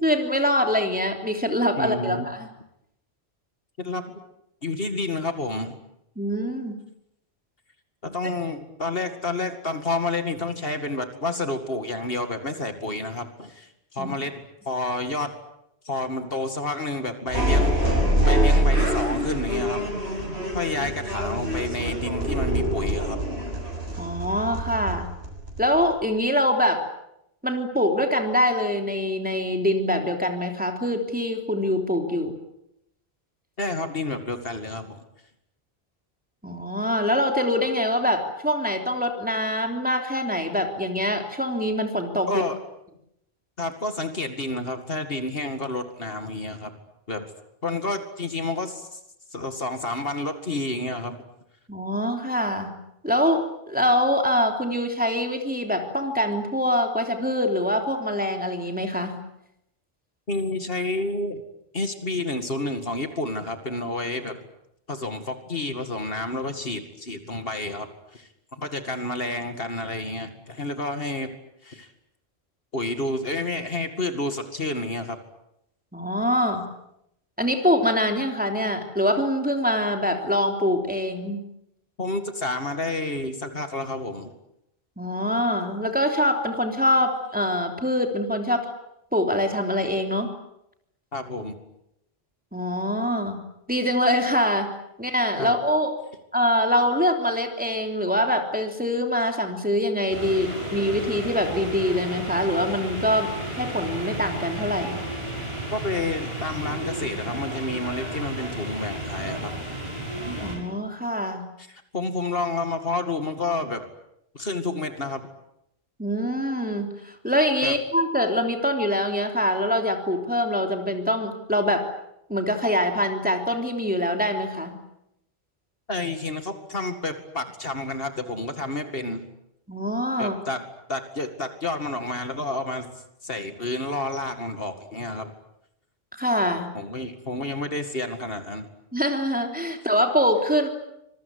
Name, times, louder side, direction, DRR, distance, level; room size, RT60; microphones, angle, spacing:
voice 1, 0.0-2.5 6.2-6.8 14.0-14.1 24.0-25.1 25.6-26.8 27.4-32.3 36.4-42.4 51.7-52.7 53.0-59.2 75.9-76.6 77.4-81.4 85.0-88.7 89.1-90.3 92.5-94.7 95.0-96.0 96.3-105.0 110.4-111.4 116.0-121.9 122.3-124.8 129.7-130.3 136.1-136.7 138.9-140.7, left 1 dB, 10° right, 3 dB, 3.3 m, -24 dB
voice 2, 1.8-2.3 3.8-4.0 4.6-5.8 8.0-15.4 15.9-17.7 18.3-20.2 20.5-23.2 33.6-35.0 42.3-42.6 43.6-46.7 47.1-47.3 47.6-49.0 49.3-51.2 60.3-61.4 61.7-64.4 64.9-68.3 68.6-71.3 71.6-71.9 72.7-75.2 82.0-84.3 91.1-91.6 95.4-95.5 105.7-109.5 111.7-113.8 114.3-115.2 117.6-117.8 125.9-129.2 130.2-130.6 130.9-132.9 133.2-135.3 136.7-138.7, left 2 dB, 65° left, 8 dB, 2.4 m, -29 dB
sound 1, 17.3-25.9, equal, 85° right, 7.4 m, -24 dB
sound 2, 100.1-110.6, right 1 dB, 30° right, 7.6 m, -33 dB
26.0 x 22.5 x 9.7 m, 0.82 s
omnidirectional pair, 1.1 m